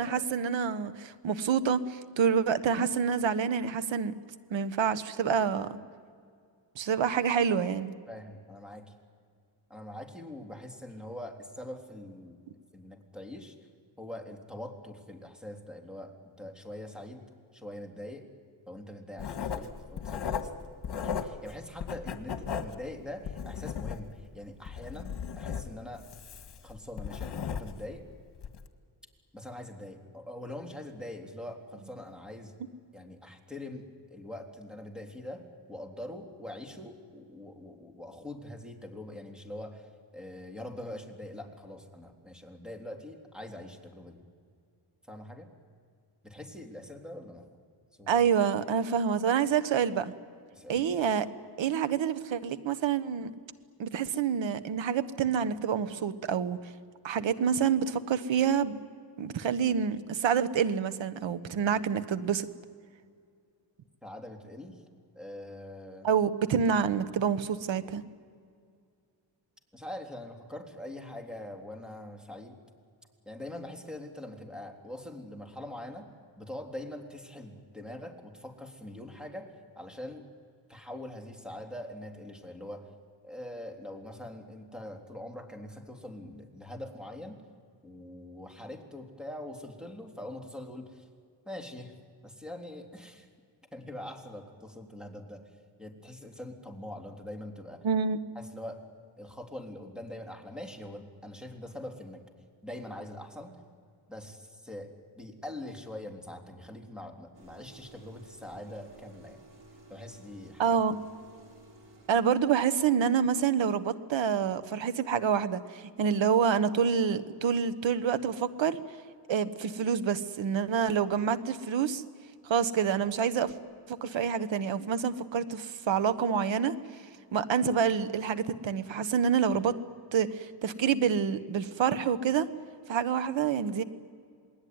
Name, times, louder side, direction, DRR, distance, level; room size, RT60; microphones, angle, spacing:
voice 1, 0.0-4.1 4.5-5.8 6.7-7.9 48.1-50.1 50.7-51.3 51.6-53.3 53.8-56.6 57.0-58.8 59.2-62.4 66.0-68.0 97.8-98.2 110.6-111.0 112.1-118.8 119.3-122.0 122.4-123.5 123.9-126.8 127.3-129.7 130.1-132.5 132.9-133.8, right 7 dB, 75° right, 11 dB, 1.4 m, -27 dB
voice 2, 8.1-8.9 9.7-12.4 12.7-13.5 14.0-17.2 17.5-18.3 18.7-20.5 20.9-26.1 26.6-28.1 29.3-32.5 32.9-44.2 45.1-45.5 46.2-47.5 48.0-48.1 50.5-50.9 64.0-64.8 65.1-66.1 69.7-72.6 73.2-76.0 76.4-80.3 80.7-82.9 83.2-87.4 87.8-91.1 91.4-91.9 92.2-93.3 93.7-95.4 95.8-97.9 98.3-98.8 99.2-102.3 102.6-103.5 104.1-109.4 109.9-110.8 129.5-129.6, left 1 dB, ahead, 2 dB, 3.6 m, -43 dB
Writing, 19.2-21.5 21.8-24.3 24.6-27.9 28.4-28.6, left 7 dB, 60° left, 1.9 m, -36 dB
sound 1, 107.3-112.5, right 2 dB, 55° right, 6.0 m, -54 dB
28.0 x 20.0 x 9.6 m, 2.2 s
cardioid pair, 95°, 45 cm